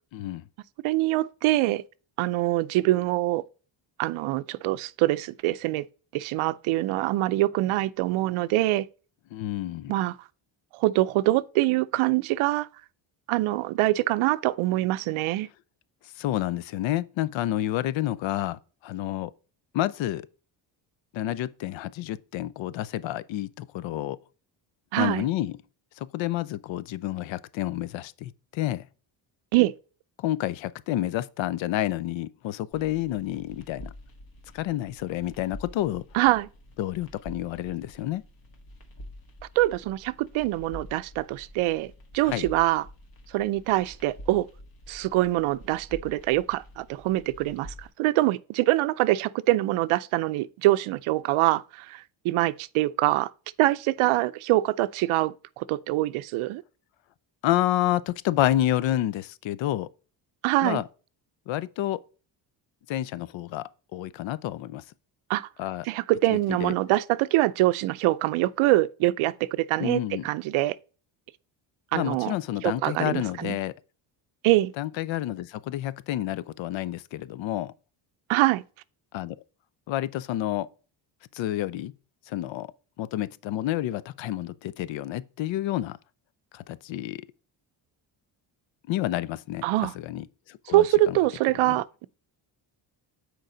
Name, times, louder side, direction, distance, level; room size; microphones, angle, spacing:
voice 1, 0.8-1.8 2.2-3.4 4.0-5.8 6.1-8.9 9.9-10.2 10.7-12.7 13.3-15.5 24.9-25.3 29.5-29.7 36.1-36.5 39.6-42.8 43.3-44.5 44.9-53.3 53.6-56.6 60.4-60.8 65.3-65.5 65.9-70.8 71.9-72.3 72.6-73.6 74.4-74.7 78.3-78.6 89.6-89.9 90.7-92.1, right 17 dB, 85° right, 0.6 m, -24 dB
voice 2, 9.3-9.9 16.2-19.3 19.7-20.3 21.1-24.2 25.0-25.6 26.0-28.8 30.2-33.9 34.5-36.0 36.8-38.2 42.2-42.5 57.4-59.9 60.6-60.9 61.5-62.0 62.9-64.8 65.6-65.9 66.3-66.7 69.8-70.2 71.9-73.8 74.8-77.7 79.1-79.4 79.9-80.7 81.3-81.9 82.3-82.7 83.0-86.0 86.5-87.2 88.9-91.2 91.7-91.8, left 13 dB, 70° left, 0.6 m, -29 dB
sound 1, 32.7-47.9, left 1 dB, 45° left, 1.7 m, -47 dB
6.6 x 4.6 x 5.0 m
cardioid pair, 110°, 48 cm